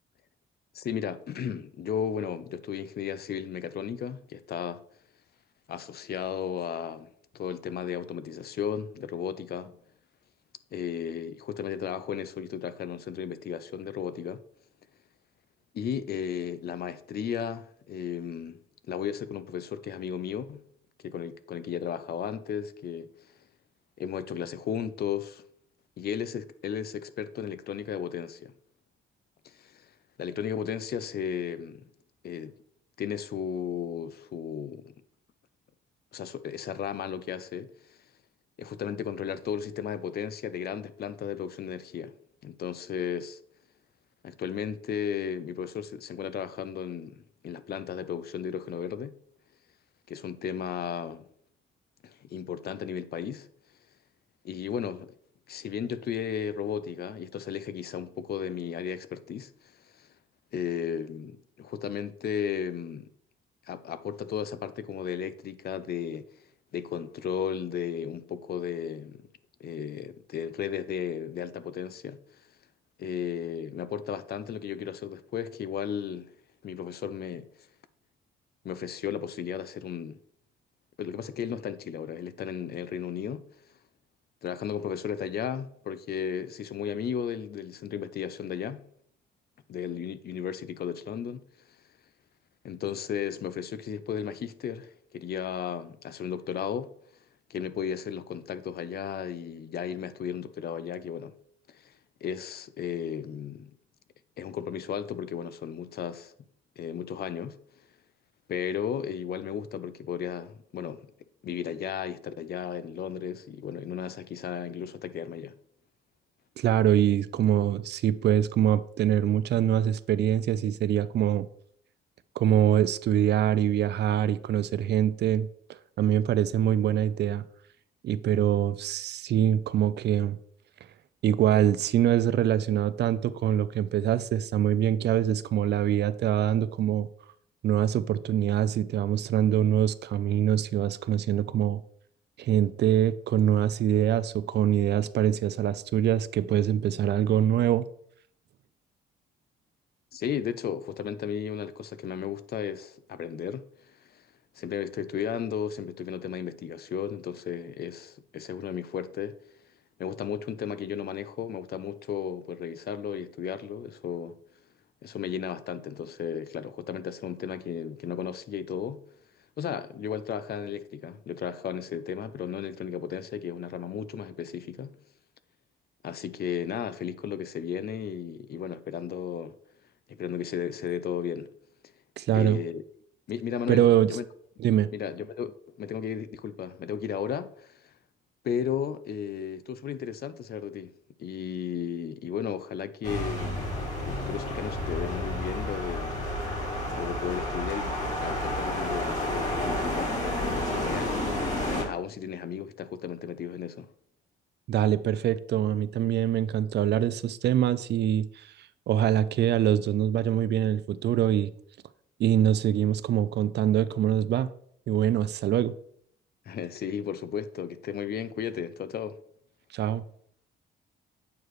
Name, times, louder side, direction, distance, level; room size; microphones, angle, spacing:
voice 1, 0.7-4.8 5.7-9.7 10.7-14.4 15.7-18.6 18.9-20.6 21.0-23.1 24.0-25.4 26.0-28.5 29.4-29.9 30.2-31.8 32.2-32.6 33.0-34.9 36.1-37.7 38.6-42.1 42.4-43.4 44.2-49.2 50.1-51.2 52.0-53.5 54.4-55.1 55.5-59.5 60.0-60.1 60.5-63.1 63.7-66.3 66.7-69.3 69.6-72.2 73.0-76.3 76.6-77.5 78.6-80.2 81.0-83.5 84.4-88.8 89.7-91.4 92.6-96.9 97.5-101.3 101.7-101.9 102.2-103.7 104.4-106.3 106.8-107.6 108.5-111.1 111.4-115.5 150.1-154.3 154.6-159.4 160.0-164.4 165.0-169.0 169.6-175.0 176.0-179.6 180.1-181.5 182.3-182.8 183.3-184.2 184.9-187.9 188.4-190.9 191.2-196.2 196.9-201.2 201.7-203.9 216.5-219.2, left 8 dB, 55° left, 0.5 m, -34 dB
voice 2, 116.6-121.5 122.4-125.5 126.0-127.5 128.0-130.4 131.2-137.1 137.6-141.8 142.4-147.9 182.2-182.6 183.7-184.1 184.6-184.9 204.7-208.5 208.9-211.5 212.2-214.5 214.9-215.7 219.7-220.0, right 10 dB, 60° right, 0.4 m, -24 dB
sound 1, 193.0-201.8, left 1 dB, 35° left, 2.4 m, -30 dB
8.3 x 4.7 x 3.1 m
cardioid pair, 90°, 20 cm